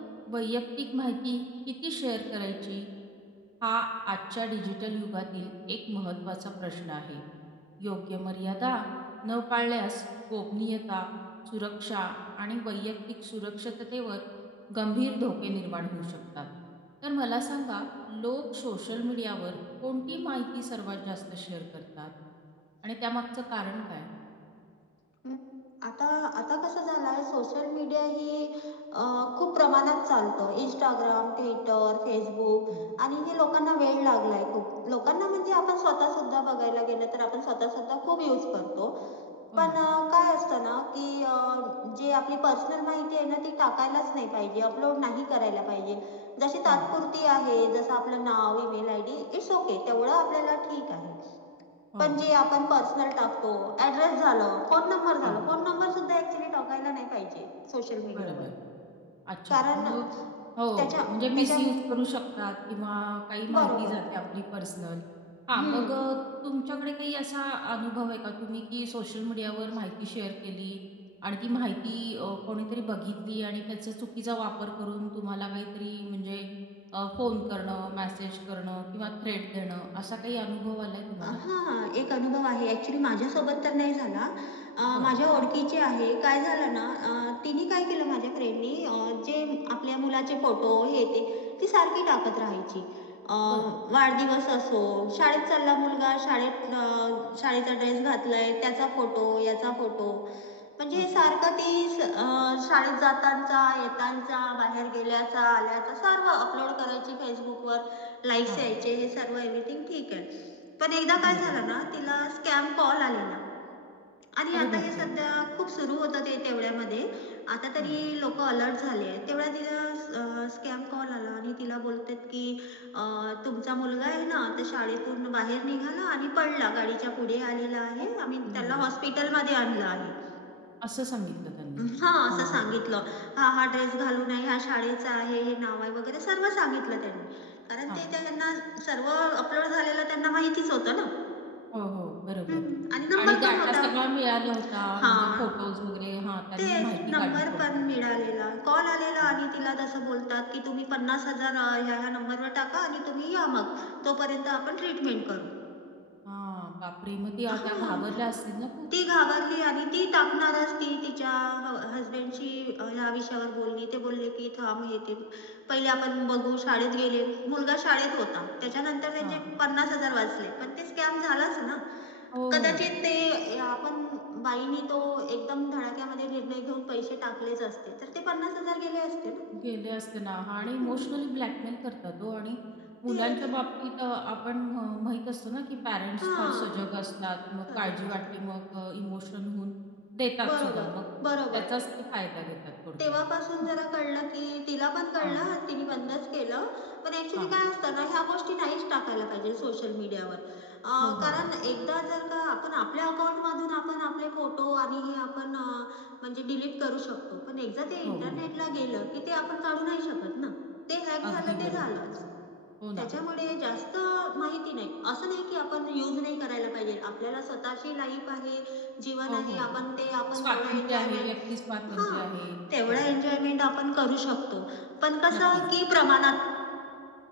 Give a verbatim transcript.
वैयक्तिक माहिती किती शेअर करायची? हा आजच्या डिजिटल युगातील एक महत्त्वाचा प्रश्न आहे. योग्य मर्यादा न पाळल्यास गोपनीयता, सुरक्षा आणि वैयक्तिक सुरक्षिततेवर गंभीर धोके निर्माण होऊ शकतात. तर मला सांगा, लोक सोशल मीडियावर कोणती माहिती सर्वात जास्त शेअर करतात आणि त्यामागचं कारण काय? हं. आता आता कसं झालंय सोशल मीडिया ही अ, खूप प्रमाणात चालतं. Instagram, Twitter, Facebook हं, आणि हे लोकांना वेड लागलाय खूप. लोकांना म्हणजे आपण स्वतःसुद्धा बघायला गेलं तर आपण स्वतःसुद्धा खूप यूज करतो. हो पण ना. अ, काय असतं ना, की अ, जे आपली पर्सनल माहिती आहे ना, ती टाकायलाच नाही पाहिजे, अपलोड नाही करायला पाहिजे. जशी हं, तात्पुरती आहे, जसं आपलं नाव, ईमेल आयडी इट्स ओके तेवढं आपल्याला ठीक आहे. पण हो. जे आपण पर्सनल टाकतो, ॲड्रेस झालं, फोन नंबर झालं, हां, फोन नंबर सुद्धा ॲक्चुअली टाकायला नाही पाहिजे सोशल मीडियावर. बरोबर. अच्छा. कारण मग हो, त्याच्या म्हणजे त्याच्या मिसयूज करू शकतात किंवा काही माहिती बरोबर. जाते आपली पर्सनल. हां, मग हं. अ, तुमच्याकडे काही असा अनुभव आहे का तुम्ही की सोशल मीडियावर माहिती शेअर केली आणि ती माहिती अ, कोणीतरी बघितली आणि त्याचा चुकीचा वापर करून तुम्हाला काहीतरी म्हणजे अ, फोन करणं, मेसेज करणं किंवा थ्रेट देणं असा काही अनुभव आलाय अ, तुम्हाला? हां, हां. एक अनुभव आहे. ॲक्चुअली माझ्यासोबत तर नाही झाला. अ, बरं. माझ्या ओळखीची आहे. काय झालं ना, अ, तिने काय केलं माझ्या फ्रेंडनी अ, जे आपल्या मुलाचे फोटो हे ते, ती सारखी टाकत राहायची. अ, बरं. वाढदिवस असो, शाळेत चालला मुलगा, शाळेत अ, शाळेचा ड्रेस घातलाय, त्याचा फोटो, याचा फोटो. म्हणजे बापरे! सारखं ती स अ, शाळेत जातांचा, येतांचा, बाहेर गेल्याचा, आल्याचा सर्व अपलोड करायची Facebookवर. लाईक्स हां, यायचे, हे सर्व एव्हरीथिंग ठीक आहे. पण एकदा काय बरोबर. झालं ना, तिला स्कॅम कॉल आलेला आणि अरे आता हे बापरे! सध्या खूप सुरू होतं ते तेवढ्यामध्ये. आता हां, तरी लोकं अलर्ट झाले आहेत. तेवढ्या तिला स्कॅम कॉल आला आणि तिला बोलतात, की अ, "तुमचा मुलगा आहे ना, तर शाळेतून बाहेर निघाला आणि पडला, गाडीच्या पुढे आलेला आहे. आम्ही त्याला अरे! हॉस्पिटलमध्ये आणलं आहे." असं सांगितलं त्यांनी. हां, असं हां, सांगितलं. हा, हा ड्रेस घालू नये, हा शाळेचा आहे, हे नाव आहे वगैरे सर्व सांगितलं त्यांनी. कारण हां. ते त्यांना सर्व अपलोड झालेलं त्यांना माहितीच होतं ना. हो, हो. बरोबर. हं. आणि आणि नंबर पण डाटा होता. सगळा मिळाला होता म्हणजे हां, फोटोज वगैरे हां, त्यांनी तेच माहिती काढली नंबर पण थोडक्यात. मिळालेला. कॉल आलेला हां, आणि तिला तसं बोलतात, की तुम्ही पन्नास हजार अ, ह्या-ह्या नंबरवर टाका आणि तुम्ही या मग. तोपर्यंत आपण ट्रीटमेंट करू. हां. बापरे! मग ती त्या हां. घाबरल्या असतील ना खूप? ती घाबरली आणि ती टाकणारच. ती तिच्या ह हसबँडशी अ, ह्या विषयावर बोलली. ते बोलले, की "थांब, हे ते पहिले आपण बघू." शाळेत गेले. मुलगा शाळेत होता. त्याच्यानंतर त्यांचे हां. पन्नास हजार वाचले. पण ते स्कॅम झालाच ना. हो, हो. कदाचित ते अ, आपण बाईनी तो एकदम धडाक्यामध्ये निर्णय घेऊन पैसे टाकलेच असते, तर ते पन्नास हजार गेले असते ना. गेले असते ना हां आणि हं. इमोशनली ब्लॅकमेल करतात हो आणि मुलांच्या तेच. बाबतीत अ, आपण म माहीत असतं ना, की पॅरेंट्स फार हां. सजग असतात. मग सजग काळजी वाटली, असतात. मग अ, इमोशन होऊन देतात सुद्धा. बरोबर, मग बरोबर. त्याचाच ते फायदा घेतात थोडक्यात. तेव्हापासून जरा कळलं, की तिला पण कळलं हां, आणि तिने बंदच केलं. पण ॲक्चुअली हां. काय असतं ना, ह्या गोष्टी नाहीच टाकायला पाहिजे सोशल मीडियावर. अ, हो, हो. कारण एकदा जर का आपण आपल्या अकाउंटमधून आपण आपले फोटो आणि हे आपण अ, म्हणजे डिलीट करू शकतो. पण एकदा ते हो, हो. इंटरनेटला गेलं, की ते आपण काढू नाही शकत ना. ते हॅक झालं, अगदी ते बरोबर. झालंच. हो ना. त्याच्यामुळे जास्त माहिती नाही. असं नाही, की आपण यूज नाही करायला पाहिजे. आपल्याला स्वतःची लाईफ आहे, जीवन हो, आहे. हो. आपण ते आपण तेवढं स्वातंत्र्य आहे, एन्जॉयमेंट व्यक्ती स्वातंत्र्य हां, आहे. तेवढं हो, एन्जॉयमेंट आपण करू शकतो. पण कसं, नक्कीच. की प्रमाणात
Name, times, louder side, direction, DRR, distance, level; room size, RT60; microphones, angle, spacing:
voice 1, 0.3-2.9 3.6-7.2 7.8-8.9 9.2-10.0 10.3-11.1 11.5-12.9 13.2-14.2 14.7-16.5 17.0-22.1 22.8-24.1 32.7-32.8 39.5-39.7 46.7-46.8 51.9-52.2 55.2-55.4 58.0-58.5 59.3-60.1 60.6-65.0 65.5-66.2 66.4-70.8 71.2-76.5 76.9-81.4 84.9-85.1 93.4-93.7 100.9-101.0 108.5-108.6 111.2-111.5 114.5-115.1 117.8-118.0 128.0-128.1 128.4-128.8 130.8-131.8 132.3-132.7 137.9-138.0 141.7-142.7 143.1-147.6 149.2-149.3 156.2-158.9 169.2-169.4 172.3-172.8 179.5-182.6 183.0-189.7 190.1-191.0 191.5-191.8 192.1-193.2 195.2-195.4 197.3-197.5 201.0-201.4 208.0-208.4 211.2-211.8 212.8-213.1 219.3-219.7 220.4-222.6 222.9-223.0 225.3-225.6, right 1 dB, 20° right, 3 dB, 1.7 m, -34 dB
voice 2, 25.8-32.6 33.0-39.0 39.6-46.1 46.4-51.2 52.0-58.5 59.5-60.1 60.8-61.1 61.3-61.7 63.5-64.1 65.5-66.0 81.2-92.9 93.3-100.5 100.8-110.4 110.8-113.4 114.4-130.2 131.8-141.1 142.5-144.0 144.7-145.5 146.6-155.5 157.4-158.1 158.9-172.1 172.5-179.4 180.8-181.1 183.1-183.4 186.2-186.8 187.7-188.4 190.4-190.9 191.2-191.7 193.0-210.5 210.9-212.1 213.0-221.3 221.9-222.3 222.7-226.4, left 3 dB, 60° left, 6 dB, 1.5 m, -28 dB
28.5 x 17.0 x 5.6 m, 2.5 s
head